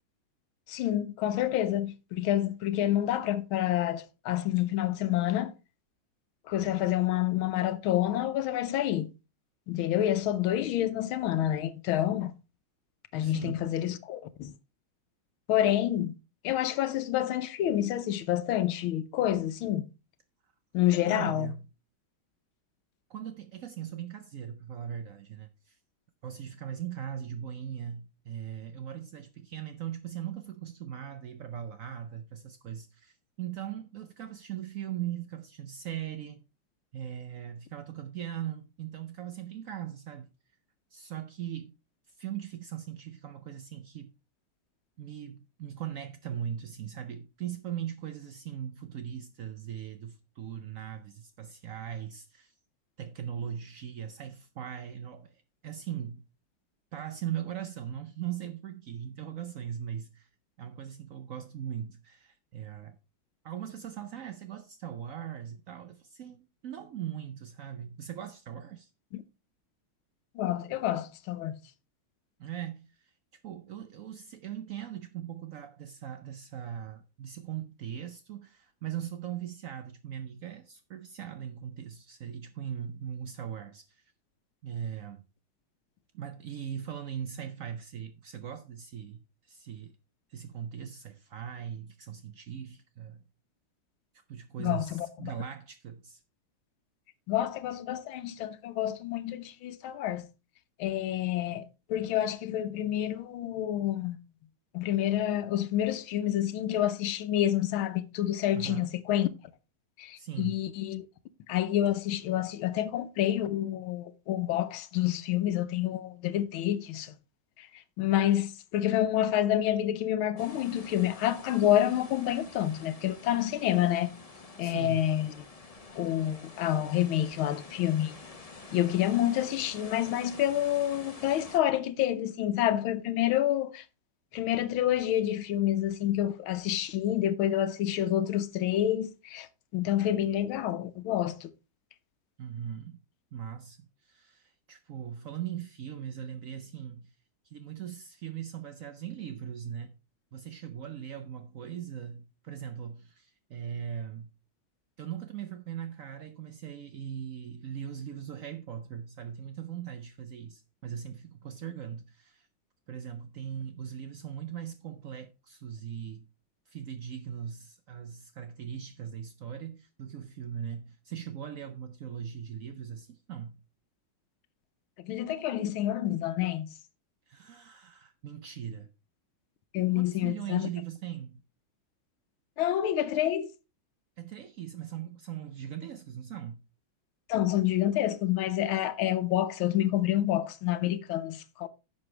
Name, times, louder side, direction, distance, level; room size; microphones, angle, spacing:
voice 1, 0.7-5.5 6.5-9.1 9.7-12.3 13.1-14.5 15.5-16.1 16.4-19.8 20.7-21.5 69.1-69.2 70.3-71.5 94.6-95.3 97.3-100.3 100.8-101.6 101.9-104.2 104.7-109.3 110.0-111.1 111.5-117.2 117.6-117.7 118.0-124.1 124.6-125.4 125.9-128.1 128.7-133.8 134.3-139.5 139.7-141.5 175.0-176.7 179.7-180.7 182.6-183.5 187.3-191.7, left 12 dB, 80° left, 1.6 m, -28 dB
voice 2, 13.2-13.7 21.0-21.7 23.1-25.8 26.2-36.4 36.9-40.3 40.9-41.7 42.1-44.1 45.0-52.5 53.0-56.2 56.9-60.3 60.6-63.0 63.4-68.9 72.4-73.1 73.4-84.1 84.6-85.2 86.1-90.0 90.3-93.2 94.3-96.2 108.5-108.9 110.1-110.6 124.6-125.1 142.4-143.0 143.3-147.1 147.4-150.0 150.3-154.3 155.0-162.5 162.9-166.3 166.7-173.6 177.3-178.9 179.9-181.4 184.2-186.6, right 9 dB, 75° right, 0.7 m, -39 dB
sound 1, 120.4-131.6, left 3 dB, 35° left, 0.6 m, -48 dB
10.5 x 7.1 x 3.2 m
omnidirectional pair, 2.2 m